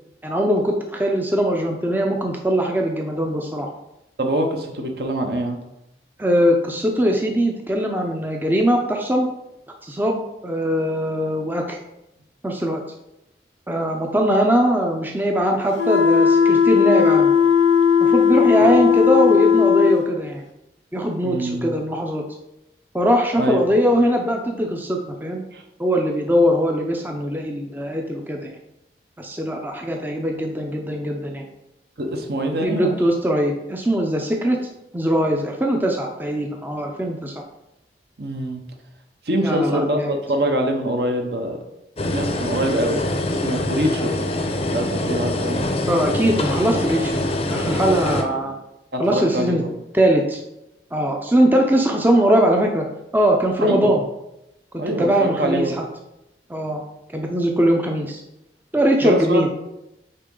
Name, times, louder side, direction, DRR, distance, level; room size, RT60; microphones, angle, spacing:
voice 1, 0.2-3.7 6.2-9.3 9.8-11.8 12.4-12.8 13.7-17.3 18.0-20.4 20.9-22.2 22.9-25.4 25.8-28.5 29.2-31.4 32.6-34.6 34.9-37.3 39.4-40.1 45.9-47.2 47.5-48.6 49.0-49.6 49.9-50.4 50.9-52.9 53.1-54.0 54.9-55.8 56.5-56.8 57.1-58.2 58.7-59.5, equal, 10° right, 1 dB, 0.5 m, -21 dB
voice 2, 4.2-5.6 18.6-18.7 21.2-21.8 23.4-23.7 25.5-25.6 32.0-33.0 38.2-38.6 39.2-41.6 42.1-43.0 43.4-44.2 44.7-45.6 48.9-49.7 53.6-53.9 54.8-55.8 59.0-59.4, right 1 dB, 60° right, 3 dB, 0.9 m, -24 dB
sound 1, 15.8-20.0, left 7 dB, 85° left, 1.0 m, -16 dB
sound 2, 42.0-48.2, left 1 dB, 35° left, 0.6 m, -24 dB
6.6 x 4.7 x 3.8 m, 0.88 s
head